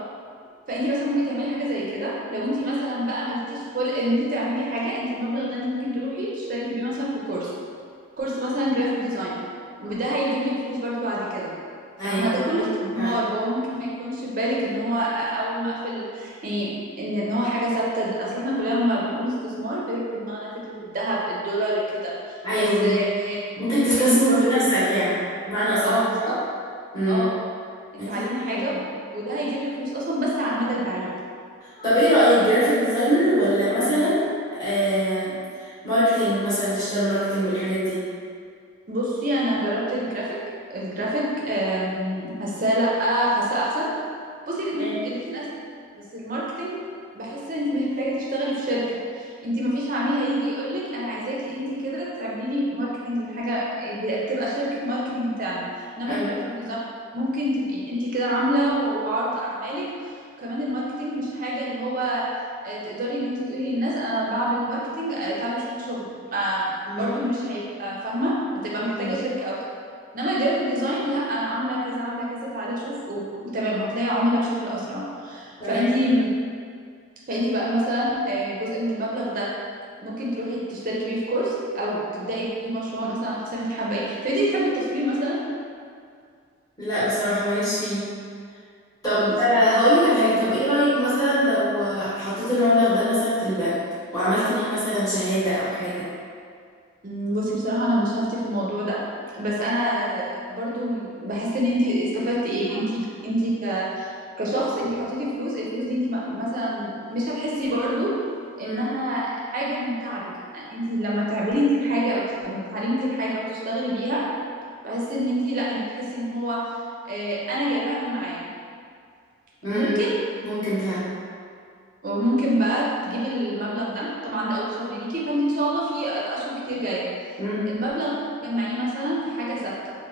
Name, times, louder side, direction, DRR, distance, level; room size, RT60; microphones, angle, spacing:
voice 1, 0.7-7.5 8.2-9.4 9.8-11.5 12.0-12.7 12.9-16.7 17.0-22.1 22.6-23.4 24.0-24.6 25.8-26.3 27.1-27.3 27.9-28.7 29.1-31.1 38.9-40.4 40.7-43.9 44.5-45.5 46.1-46.8 47.1-55.6 56.0-56.8 57.1-59.8 60.4-62.2 62.6-69.6 70.1-76.3 77.3-79.5 80.0-85.4 89.1-89.4 97.0-99.0 99.3-104.1 104.4-108.1 108.6-109.3 109.5-110.2 110.5-114.2 114.8-116.6 117.0-118.5 119.7-120.1 122.0-127.1 127.6-128.1 128.4-129.9, equal, 40° right, -5 dB, 0.5 m, -26 dB
voice 2, 12.0-12.6 12.9-13.1 22.4-23.0 23.6-26.3 26.9-27.2 28.0-28.8 31.8-38.0 44.7-44.9 56.1-56.4 66.8-67.1 68.9-69.1 75.6-75.8 86.8-88.1 89.0-93.8 94.1-96.1 108.6-108.8 119.6-120.0 120.4-121.1 127.4-127.7, equal, 20° left, -13 dB, 1.0 m, -22 dB
3.0 x 2.1 x 2.6 m, 2.2 s
head